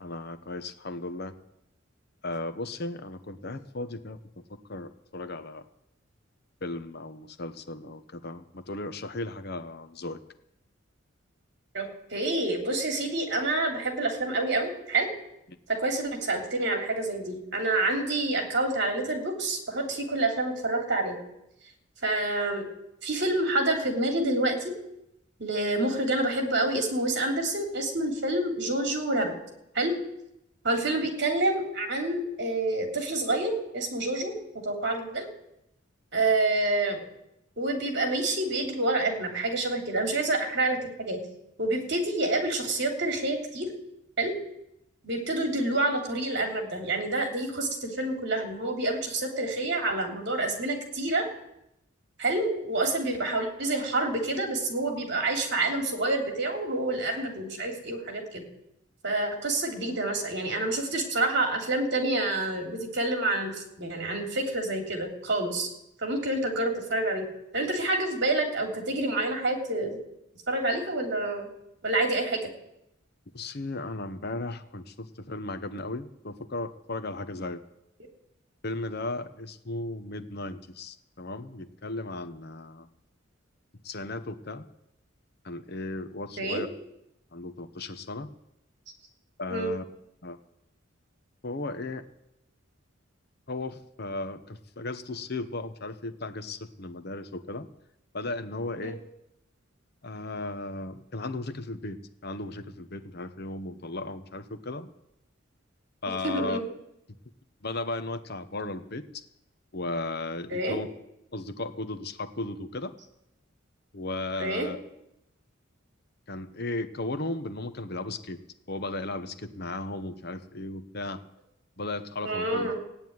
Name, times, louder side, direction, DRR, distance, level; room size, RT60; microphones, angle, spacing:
voice 1, 0.0-1.4 2.2-5.6 6.6-10.2 73.3-77.6 78.6-82.9 83.8-84.6 85.4-86.7 87.3-88.3 89.4-89.8 90.2-90.4 91.4-92.0 93.5-97.7 98.1-99.0 100.0-104.9 106.0-106.6 107.6-109.2 109.7-110.9 111.3-112.9 113.9-114.8 116.3-118.4 118.7-121.2 121.8-122.7, left 2 dB, 50° left, 10 dB, 1.0 m, -36 dB
voice 2, 11.7-15.1 15.7-21.2 22.0-22.6 23.0-24.7 25.4-29.3 29.7-29.9 30.6-34.3 34.6-35.3 36.1-37.0 37.6-41.2 41.6-43.7 44.2-44.3 45.0-51.3 52.2-58.4 59.0-65.7 66.0-67.3 67.5-70.0 70.5-71.5 71.8-72.4 86.4-86.6 89.5-89.7 98.8-98.9 106.2-106.6 110.5-110.8 114.4-114.7 122.2-122.8, right 2 dB, 60° right, 3 dB, 3.2 m, -28 dB
16.5 x 9.2 x 9.4 m, 0.85 s
head